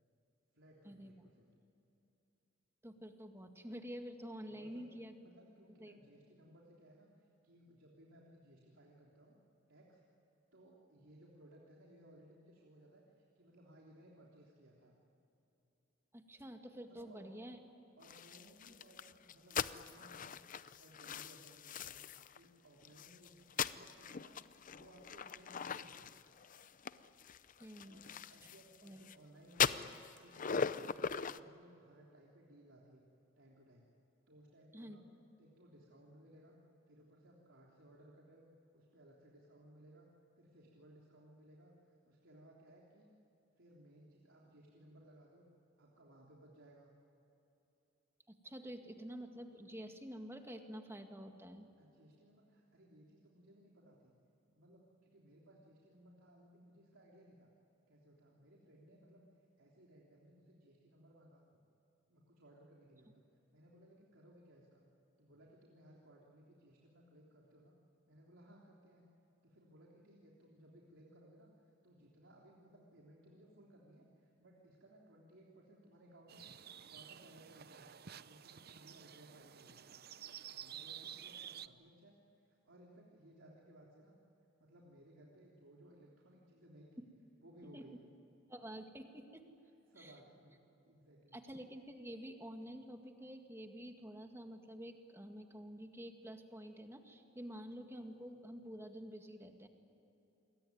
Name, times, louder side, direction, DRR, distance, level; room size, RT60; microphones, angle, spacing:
voice 1, 0.5-1.5 4.5-4.8 5.2-9.4 9.7-10.0 10.5-14.9 16.9-17.3 18.0-22.0 22.3-26.1 27.9-30.5 30.9-33.1 33.4-33.9 34.3-35.0 35.4-36.6 36.9-38.4 38.7-40.1 40.4-43.1 43.6-45.5 45.8-46.9 51.8-54.1 54.5-57.5 57.9-59.3 59.6-61.4 62.1-63.2 63.5-64.8 65.2-67.7 68.1-69.0 69.4-71.5 71.8-77.9 78.2-80.0 80.5-84.2 84.6-87.0 87.4-88.0 89.9-90.6 90.8-91.4, right 1 dB, 80° right, -3 dB, 3.4 m, -62 dB
voice 2, 2.8-5.1 5.8-5.9 16.1-17.6 27.6-28.2 28.8-29.0 34.7-35.0 48.3-51.7 87.7-87.8 88.5-89.5 90.0-90.1 91.3-99.7, equal, 15° right, 5 dB, 2.1 m, -49 dB
sound 1, 18.0-22.4 22.8-29.2 29.5-31.4, left 7 dB, 45° left, 0.6 m, -40 dB
sound 2, 76.3-81.7, right 9 dB, 55° right, 0.7 m, -51 dB
28.0 x 22.5 x 9.4 m, 2.9 s
head